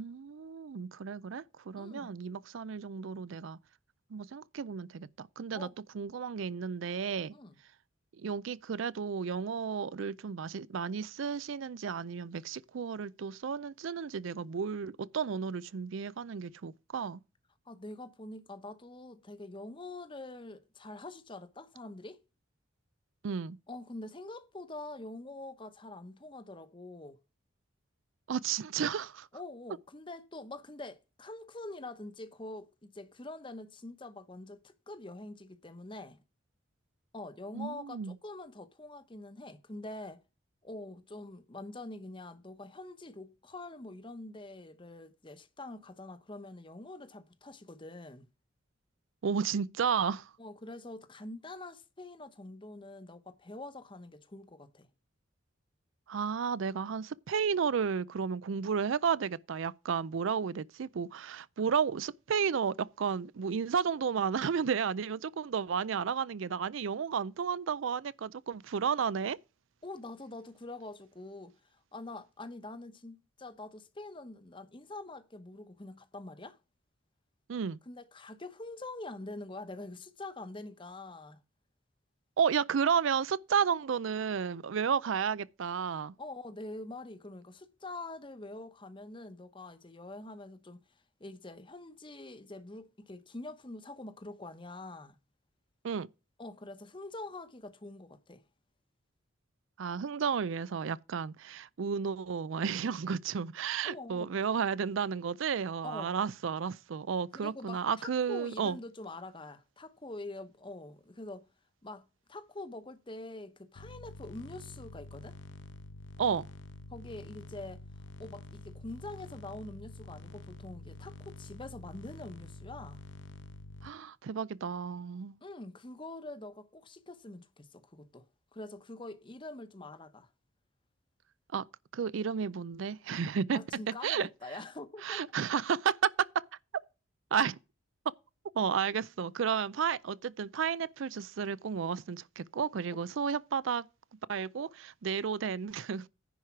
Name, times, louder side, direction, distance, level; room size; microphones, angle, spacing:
voice 1, 0.0-3.6 4.1-5.7 5.9-7.3 8.2-17.2 23.2-23.6 28.3-29.3 37.5-38.1 49.2-50.3 56.1-69.4 77.5-77.8 82.4-86.2 95.8-96.1 99.8-108.8 116.2-116.5 123.8-125.4 131.5-131.6 131.9-133.6 134.0-134.3 135.0-136.1 136.3-136.4 137.3-137.6 138.6-143.9 144.3-146.1, right 6 dB, 75° right, 0.4 m, -32 dB
voice 2, 1.8-2.1 5.5-5.8 7.3-7.6 17.7-22.2 23.7-27.2 29.3-36.2 37.1-40.2 40.6-48.3 50.4-54.9 69.8-76.6 77.9-81.4 86.2-90.8 91.2-95.2 96.4-98.4 103.8-104.3 105.8-106.1 107.3-111.5 111.8-115.4 116.9-117.8 118.2-123.0 125.4-128.3 128.5-130.3 133.5-135.2 142.9-143.0, left 2 dB, 25° left, 0.9 m, -45 dB
sound 1, 113.8-123.9, left 2 dB, 60° left, 1.0 m, -48 dB
10.5 x 4.8 x 5.8 m
head